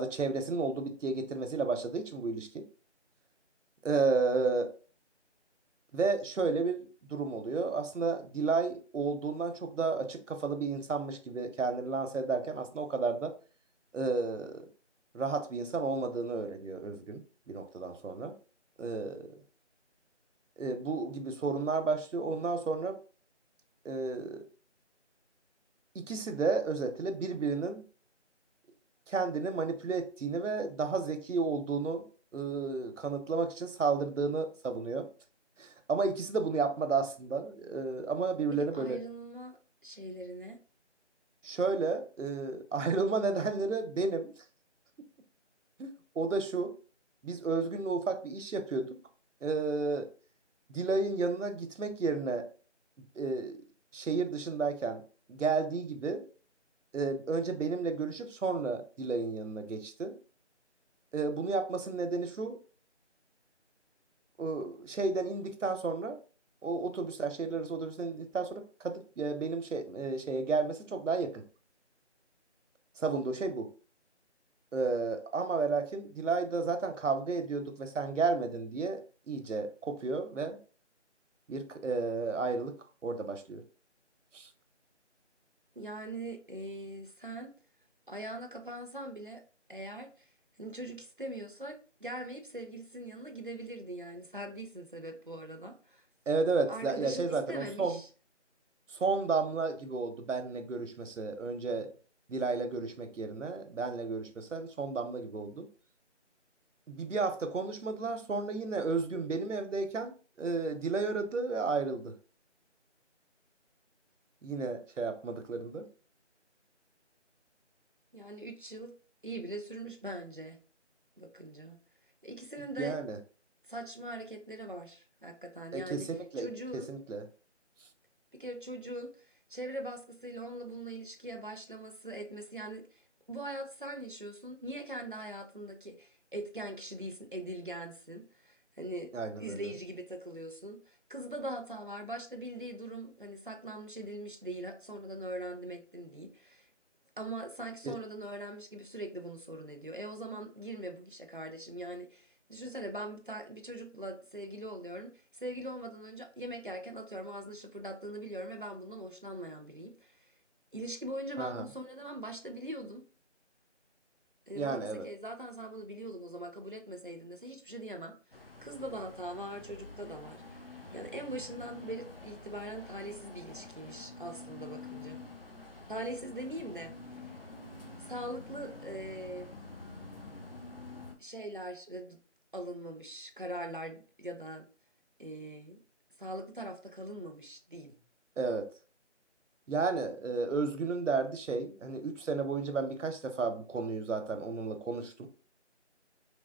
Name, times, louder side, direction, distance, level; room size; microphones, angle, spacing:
voice 1, 0.0-2.6 3.8-4.7 5.9-13.3 13.9-14.6 15.1-18.4 18.8-19.4 20.6-23.0 23.8-24.4 25.9-27.8 29.1-32.1 32.3-35.1 35.6-39.0 41.4-44.3 45.8-46.7 47.2-49.0 49.4-50.1 50.7-52.4 53.2-53.6 53.9-55.0 55.3-56.2 56.9-60.2 61.1-62.6 64.4-66.2 66.6-71.4 73.0-73.7 74.7-79.0 79.3-80.6 81.5-82.8 83.0-83.6 84.3-84.5 96.3-98.0 98.9-101.9 102.3-105.7 106.9-112.1 114.4-115.9 122.8-123.2 125.7-127.2 139.1-139.6 147.8-147.9 161.4-161.7 164.5-165.1 188.4-188.7 189.7-195.3, right 4 dB, 90° right, 0.7 m, -32 dB
voice 2, 38.5-40.6 85.8-87.5 88.1-89.4 89.7-90.3 90.6-96.0 96.7-98.1 118.1-118.9 119.2-120.6 121.2-121.8 122.2-123.0 123.7-126.1 126.4-126.9 128.3-133.0 133.3-146.7 147.2-160.2 160.7-163.0 164.5-168.2 168.6-170.6 170.9-175.2 175.9-177.3 178.0-179.5 181.2-182.2 182.5-184.7 185.2-185.8 186.2-188.0, right 1 dB, 45° right, 0.5 m, -42 dB
sound 1, 168.3-181.1, left 3 dB, 55° left, 0.6 m, -48 dB
3.4 x 3.1 x 2.2 m
figure-of-eight pair, 175°, 36 cm